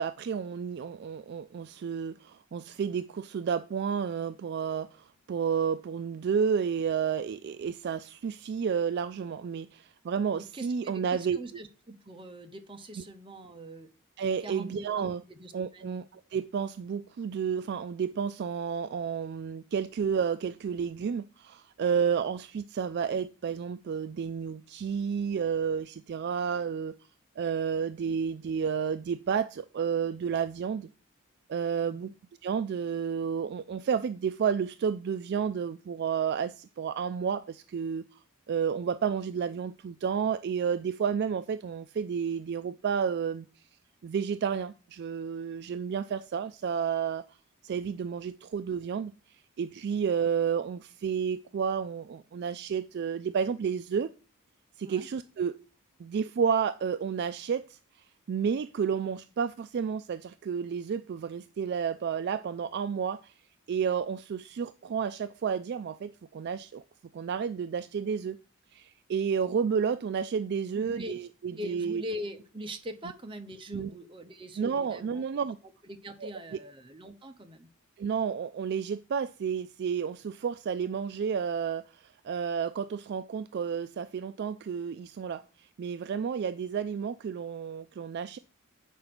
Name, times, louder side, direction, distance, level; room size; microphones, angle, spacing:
voice 1, 0.0-11.6 14.2-15.2 15.5-27.0 27.4-30.9 31.5-32.1 32.4-38.0 38.5-43.5 44.0-47.3 47.6-49.1 49.6-54.1 54.8-55.6 56.0-57.8 58.3-63.3 63.7-66.8 67.1-68.4 68.7-72.0 73.7-73.9 74.6-75.6 76.2-76.3 78.0-85.4 85.8-88.4, right 7 dB, 50° right, 0.3 m, -31 dB
voice 2, 10.4-13.9 14.4-16.0 31.8-32.1 49.9-50.0 54.8-55.1 70.7-71.1 71.5-75.2 75.8-77.7, equal, 25° right, 0.8 m, -42 dB
8.3 x 4.8 x 6.0 m
head